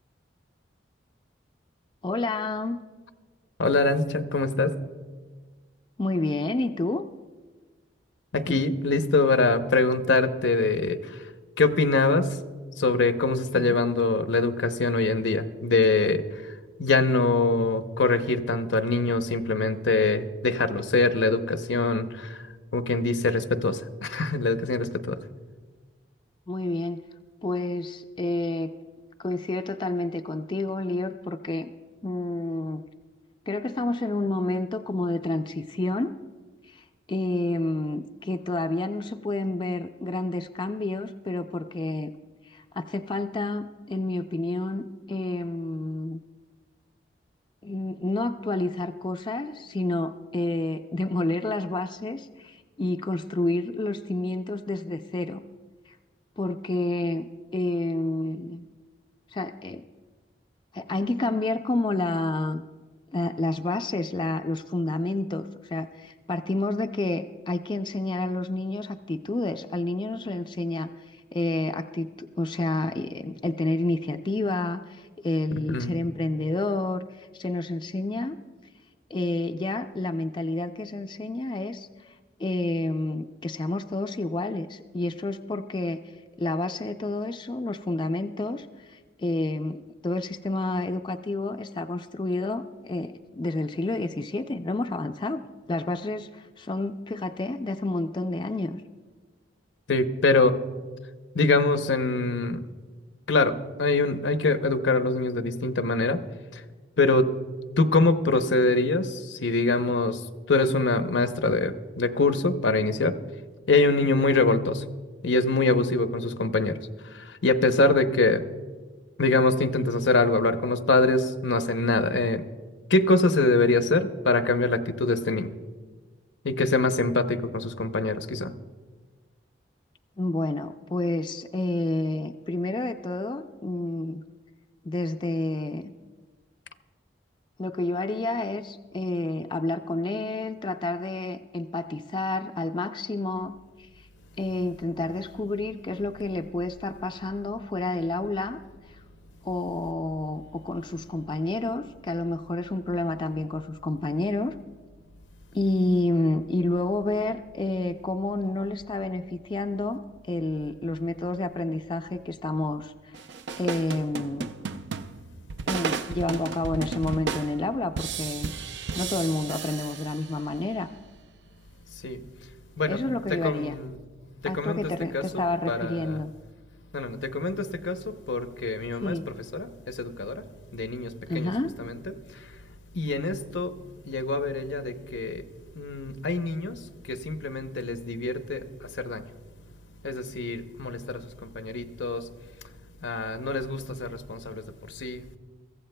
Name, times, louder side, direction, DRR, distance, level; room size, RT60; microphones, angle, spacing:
voice 1, 2.0-2.8 6.0-7.0 8.5-8.6 13.5-13.8 26.5-27.0 27.4-28.7 29.2-31.7 32.0-32.8 33.5-36.1 36.7-42.1 42.5-46.2 47.6-55.4 55.9-56.0 56.4-58.6 59.3-59.8 60.7-62.6 63.1-78.4 79.1-81.9 82.4-86.0 86.4-95.4 95.7-98.8 130.2-134.2 134.8-135.9 137.6-143.5 144.4-148.6 149.4-154.5 155.5-160.0 160.3-163.2 163.6-164.5 165.7-168.5 168.9-170.9 172.9-173.7 174.5-176.3 179.0-179.3 181.3-181.7, left 2 dB, 25° left, 7 dB, 0.3 m, -29 dB
voice 2, 3.6-4.8 8.3-11.3 11.6-12.4 12.8-25.2 75.5-75.9 99.9-100.6 101.3-102.6 103.3-106.2 106.5-106.6 107.0-107.3 107.8-113.2 113.7-114.9 115.2-118.4 119.2-122.5 122.9-125.5 126.4-128.5 171.9-172.2 172.8-173.0 173.3-174.0 174.4-176.2 176.9-180.4 180.7-181.5 181.8-182.6 182.9-183.8 184.0-185.4 185.7-189.2 190.0-192.3 193.0-195.3, left 3 dB, 90° left, 9 dB, 0.7 m, -24 dB
sound 1, 163.1-170.6, right 5 dB, 75° right, 0.5 m, -34 dB
22.5 x 15.0 x 2.2 m, 1.4 s
head